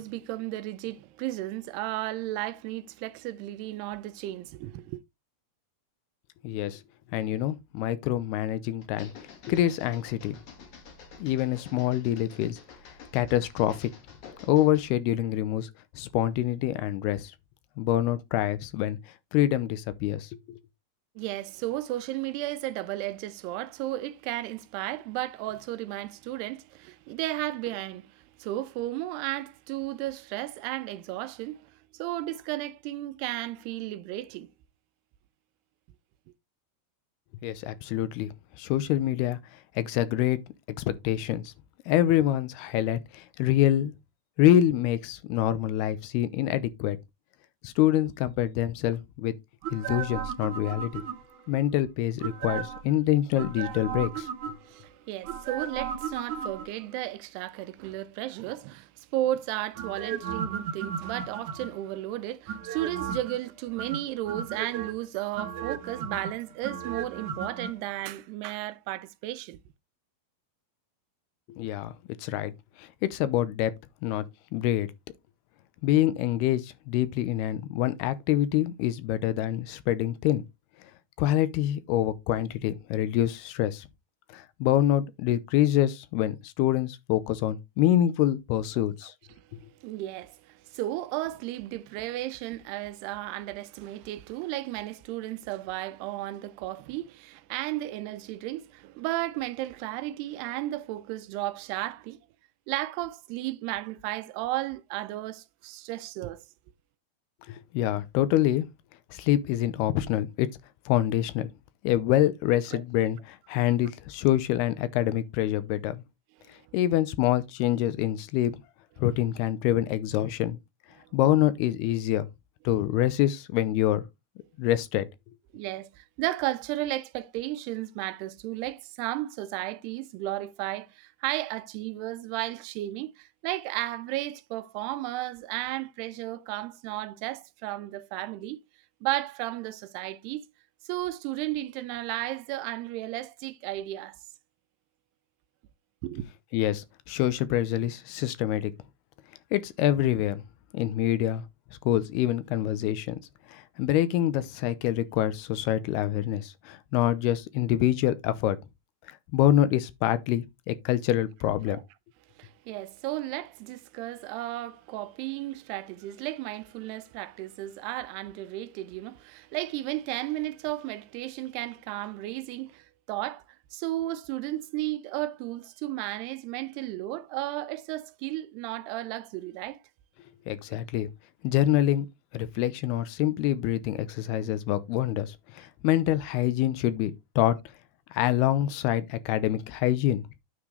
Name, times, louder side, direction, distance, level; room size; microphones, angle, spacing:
voice 1, 0.0-5.0 21.2-34.5 54.7-69.6 88.8-88.9 89.8-102.2 102.7-106.4 112.7-112.8 125.5-138.6 139.0-140.5 140.9-144.2 146.0-146.3 161.7-161.8 162.4-173.4 173.7-179.8, right 16 dB, 85° right, 2.7 m, -34 dB
voice 2, 6.4-6.8 7.1-9.1 9.5-10.4 11.2-12.6 13.1-13.9 14.5-15.7 16.0-17.3 17.8-19.0 19.3-20.6 37.4-39.4 39.8-40.4 40.8-41.5 41.9-43.9 44.4-47.0 47.6-49.3 49.7-51.0 51.5-54.3 71.5-71.9 72.2-72.5 72.8-73.7 74.0-74.2 74.5-74.9 75.8-80.4 81.2-83.9 84.3-89.1 107.5-108.7 109.1-110.5 110.9-111.5 111.8-116.0 116.7-118.6 119.0-120.6 121.1-122.3 122.7-124.0 124.6-125.1 146.5-148.7 149.5-150.4 150.7-151.4 151.9-153.2 153.5-158.6 159.3-161.8 180.5-181.1 181.4-182.1 182.3-187.6 188.1-190.2, left 13 dB, 85° left, 2.8 m, -26 dB
sound 1, 8.8-15.0, left 5 dB, 50° left, 3.3 m, -49 dB
sound 2, 49.6-51.5 52.2-52.9 53.4-54.8 55.2-56.9 59.7-61.9 62.5-63.4 63.8-64.9 65.3-67.7 68.0-68.1, right 8 dB, 65° right, 2.2 m, -35 dB
9.5 x 6.1 x 3.3 m
omnidirectional pair, 4.6 m